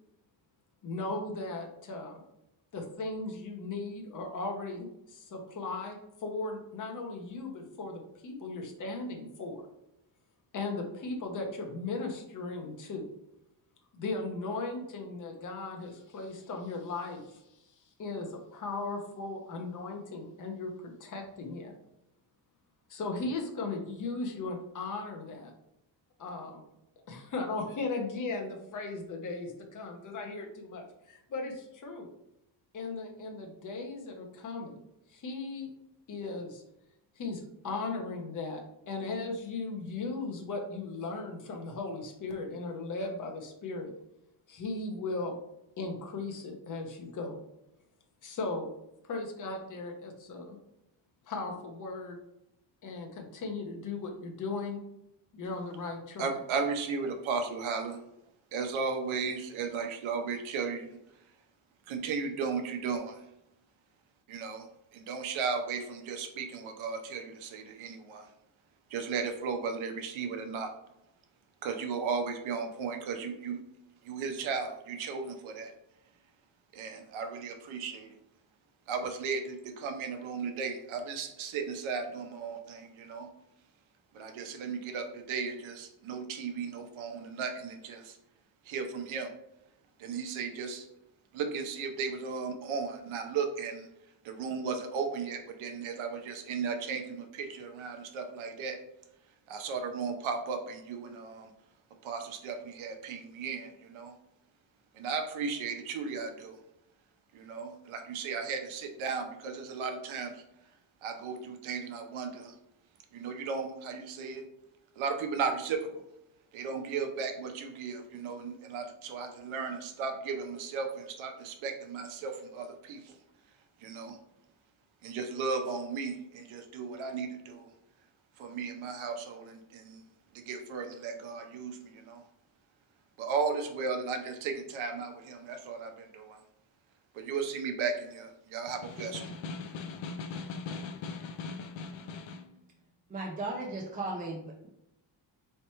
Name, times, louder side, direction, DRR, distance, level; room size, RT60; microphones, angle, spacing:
voice 1, 0.8-2.2 2.7-9.7 10.5-13.1 13.9-17.4 18.0-21.7 22.9-25.5 26.2-26.6 27.1-32.1 32.7-34.8 35.1-35.7 36.1-36.6 37.2-43.9 44.5-45.4 45.8-47.4 48.2-48.7 49.0-50.6 51.3-52.2 52.8-54.8 55.3-56.3, left 3 dB, 40° left, 2 dB, 0.9 m, -37 dB
voice 2, 56.2-58.0 58.5-61.0 61.9-63.2 64.3-64.7 64.9-68.3 68.9-70.7 71.6-73.6 74.0-75.7 76.7-78.2 78.9-83.3 84.1-88.2 88.6-89.3 90.0-90.9 91.3-93.9 94.2-98.8 99.5-101.5 102.0-104.1 104.9-106.6 107.3-110.4 111.0-112.5 113.1-114.4 115.0-115.9 116.5-123.2 123.8-124.2 125.0-127.7 128.4-130.0 130.3-132.3 133.2-136.4 137.1-139.3, right 5 dB, 85° right, 5 dB, 0.9 m, -35 dB
Snare drum, 138.7-142.5, left 4 dB, 70° left, 0.6 m, -40 dB
voice 3, 143.1-144.7, right 2 dB, 20° right, -2 dB, 0.5 m, -36 dB
3.4 x 2.9 x 4.3 m, 0.85 s
cardioid pair, 135°, 47 cm